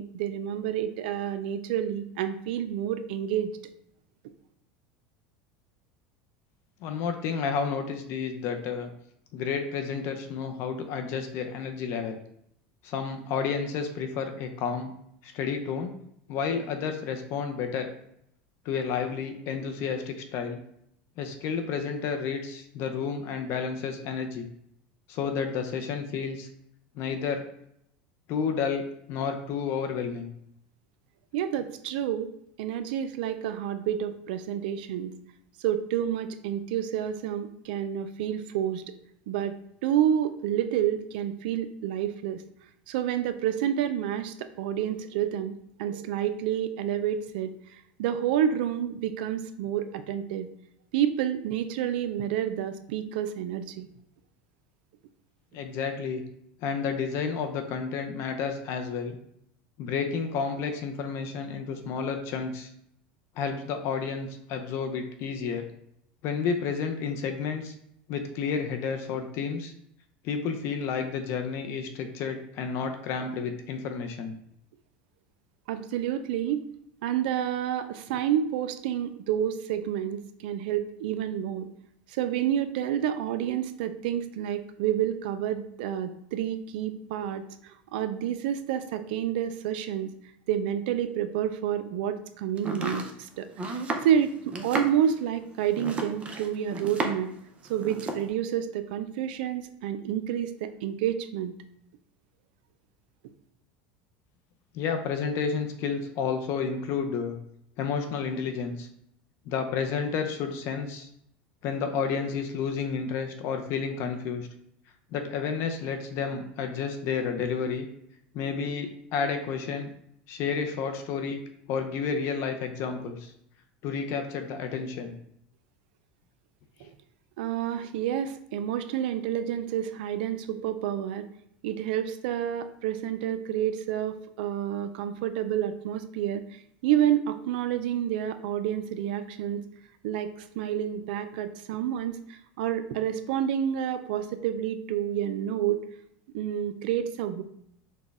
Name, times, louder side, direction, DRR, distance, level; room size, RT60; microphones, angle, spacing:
voice 1, 0.0-3.5 31.3-32.3 32.6-35.1 35.6-38.8 39.3-39.6 39.8-42.4 42.9-50.5 50.9-53.9 75.7-76.6 77.0-81.7 82.1-90.1 90.5-97.3 97.7-101.5 126.8-126.9 127.4-131.3 131.6-139.6 140.0-145.9 146.3-147.4, right 10 dB, 75° right, 10 dB, 0.3 m, -29 dB
voice 2, 6.8-8.9 9.3-12.2 12.8-14.9 15.2-15.9 16.3-17.9 18.7-20.6 21.2-24.5 25.1-26.5 27.0-27.4 28.3-30.3 55.5-56.2 56.6-59.2 59.8-62.7 63.4-65.7 66.2-67.7 68.1-69.7 70.2-74.3 104.7-107.4 107.8-108.9 109.5-111.1 111.6-114.5 115.1-117.9 118.3-119.9 120.3-121.4 121.7-123.3 123.8-125.1, left 6 dB, 55° left, 6 dB, 0.4 m, -31 dB
Domestic sounds home sounds, 92.6-97.4 97.6-98.3, right 2 dB, 25° right, 0.5 m, -33 dB
4.1 x 2.1 x 3.4 m, 0.73 s
supercardioid pair, 115°, 5 cm